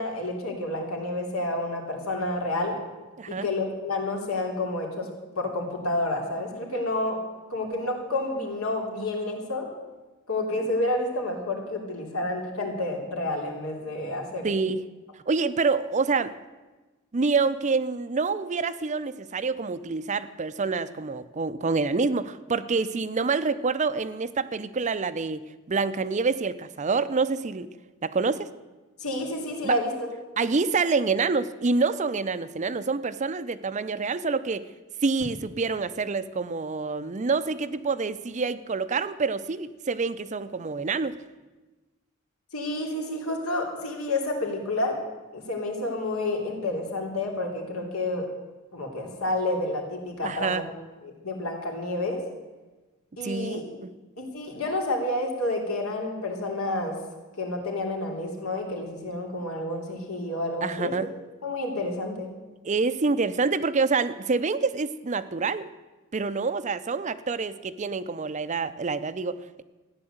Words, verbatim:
el hecho de que Blancanieves sea una persona real y Ajá. que los planos sean como hechos por computadora, ¿sabes? Creo que no, como que no combinó bien eso, como que se hubiera visto mejor que utilizaran gente real en vez de hacer... Sí. Oye, pero, o sea, ni aunque no hubiera sido necesario como utilizar personas como con, con enanismo, porque si no mal recuerdo, en esta película, la de Blancanieves y el cazador, no sé si la conoces. Sí, sí, sí, sí, la he Va, visto. allí salen enanos y no son enanos, enanos, son personas de tamaño real, solo que sí supieron hacerles como, no sé qué tipo de C G I colocaron, pero sí se ven que son como enanos. Sí, sí, sí, justo sí vi esa película y se me hizo muy interesante porque creo que como que sale de la típica Ajá, trama de de Blancanieves. sí. Y, y sí, yo no sabía esto de que eran personas que no tenían enanismo y que les hicieron como algún C G I o algo así. Eso Ajá. fue muy interesante. Es interesante porque, o sea, se ven que es, es natural, pero no, o sea, son actores que tienen como la edad, la edad, digo,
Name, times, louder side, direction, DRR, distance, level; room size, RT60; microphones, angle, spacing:
voice 1, 0.0-2.7 3.3-5.1 5.4-7.2 7.5-9.7 10.3-14.5 29.0-29.9 42.5-45.0 45.3-48.3 48.7-50.6 51.0-52.2 53.2-53.6 54.2-57.0 57.4-60.9 61.4-62.3, left 2 dB, 85° left, 1 dB, 3.1 m, -29 dB
voice 2, 14.4-14.8 15.3-16.3 17.1-27.7 28.0-28.5 29.6-29.7 30.4-34.7 35.0-41.1 50.2-50.6 53.2-53.9 60.6-61.1 62.6-65.7 66.1-69.6, right 4 dB, 35° right, 13 dB, 0.5 m, -27 dB
14.5 x 9.9 x 7.9 m, 1.2 s
head